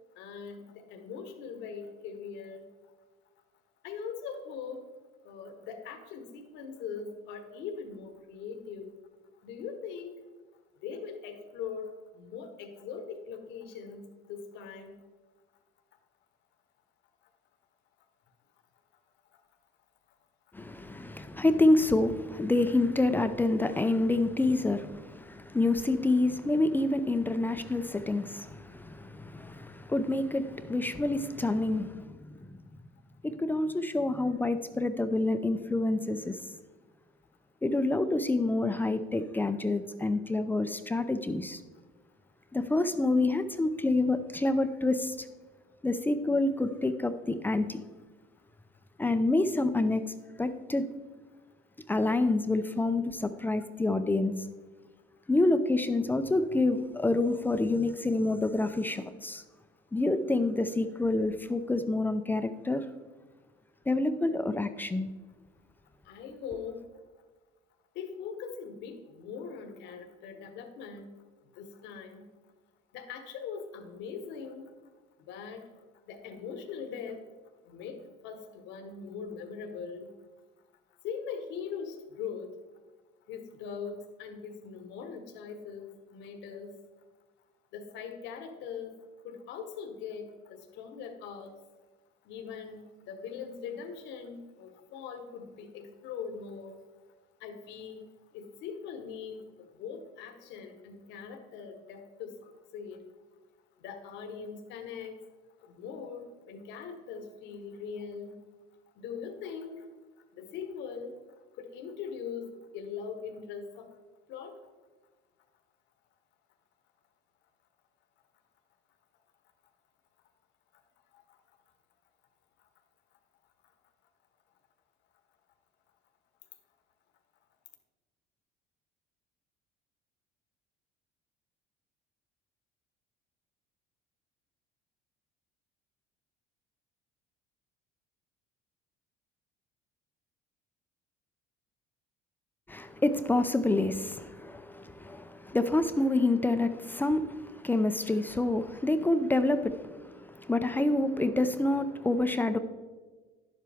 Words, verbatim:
and the emotional weight heavier. I also hope uh, the action sequences are even more creative. Do you think they will explore more exotic locations this time? I think so. They hinted at in the ending teaser. New cities, maybe even international settings, would make it visually stunning. It could also show how widespread the villain influences is. We would love to see more high tech gadgets and clever strategies. The first movie had some clever, clever twist. The sequel could take up the ante, and may some unexpected alliance will form to surprise the audience. New locations also give a room for unique cinematography shots. Do you think the sequel will focus more on character development or action? I hope they focus a bit more on character development this time. The action was amazing, but the emotional depth made the first one more memorable. Seeing the hero's growth, his doubts, and his moral choices matters. The side characters could also get a stronger arcs. Even the villain's redemption or fall could be explored more. I feel a sequel needs both action and character depth to succeed. The audience connects more when characters feel real. Do you think the sequel could introduce a love interest subplot? It's possible, yes. The first movie hinted at some chemistry, so they could develop it. But I hope it does not overshadow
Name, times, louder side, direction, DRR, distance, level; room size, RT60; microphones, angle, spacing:
voice 1, 0.1-2.9 3.8-4.9 5.2-9.0 9.3-10.2 10.8-15.0 19.3-19.4 29.5-29.6 66.0-67.0 67.9-71.1 71.5-72.3 72.9-74.7 75.2-77.3 77.6-80.2 80.9-82.6 83.3-86.8 87.7-89.0 89.2-91.6 92.2-97.0 97.4-98.1 98.3-103.1 103.8-105.2 105.6-108.4 108.9-114.0 114.3-114.7 120.7-120.8 121.1-121.4 122.6-122.7, left 6 dB, 70° left, 5 dB, 1.2 m, -41 dB
voice 2, 20.5-32.4 33.2-36.4 37.6-41.6 42.5-45.3 45.8-47.8 49.0-50.1 50.4-50.9 51.9-54.3 55.3-59.4 59.9-62.8 63.9-65.1 142.7-152.6, left 2 dB, 10° left, 10 dB, 0.4 m, -28 dB
10.5 x 7.6 x 3.5 m, 1.3 s
cardioid pair, 125°, 19 cm